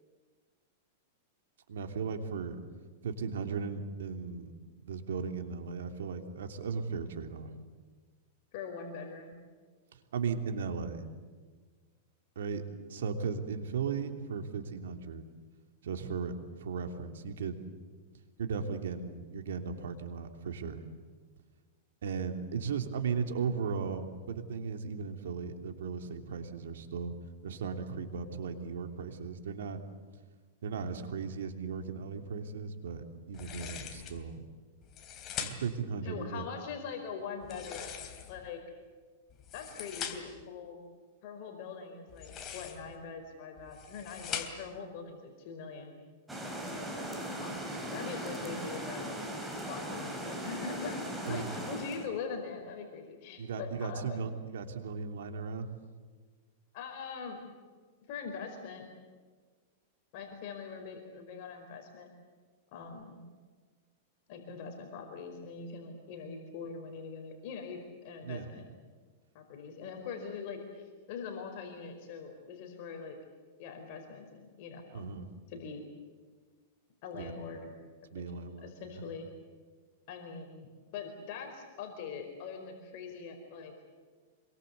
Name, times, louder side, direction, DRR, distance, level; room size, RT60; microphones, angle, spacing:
voice 1, 1.7-2.6 3.0-4.5 4.8-7.5 9.9-11.1 12.3-12.6 12.9-15.2 15.8-17.6 18.4-20.8 22.0-27.1 27.4-29.8 30.6-34.4 35.4-36.5 51.3-51.5 53.4-55.7 68.2-68.5 74.9-75.3 77.1-77.3 78.1-78.7, right 5 dB, 90° right, 6 dB, 3.2 m, -36 dB
voice 2, 8.5-9.3 36.0-38.6 39.5-40.9 41.2-46.0 47.3-47.5 47.9-49.2 49.7-54.2 56.7-57.4 58.1-58.9 60.1-62.1 62.7-63.2 64.3-68.6 69.3-73.2 73.6-75.1 75.5-75.9 77.0-77.7 78.2-78.3 78.6-79.3 80.1-83.8, left 5 dB, 50° left, 4 dB, 4.7 m, -42 dB
sound 1, 33.3-34.2 34.8-35.8 37.4-38.5 39.3-40.4 42.1-43.0 43.6-44.8, left 8 dB, 30° left, 2.9 m, -42 dB
sound 2, 46.3-52.1, right 1 dB, 5° right, 3.9 m, -39 dB
26.5 x 23.0 x 8.4 m, 1.5 s
supercardioid pair, 150°, 0 cm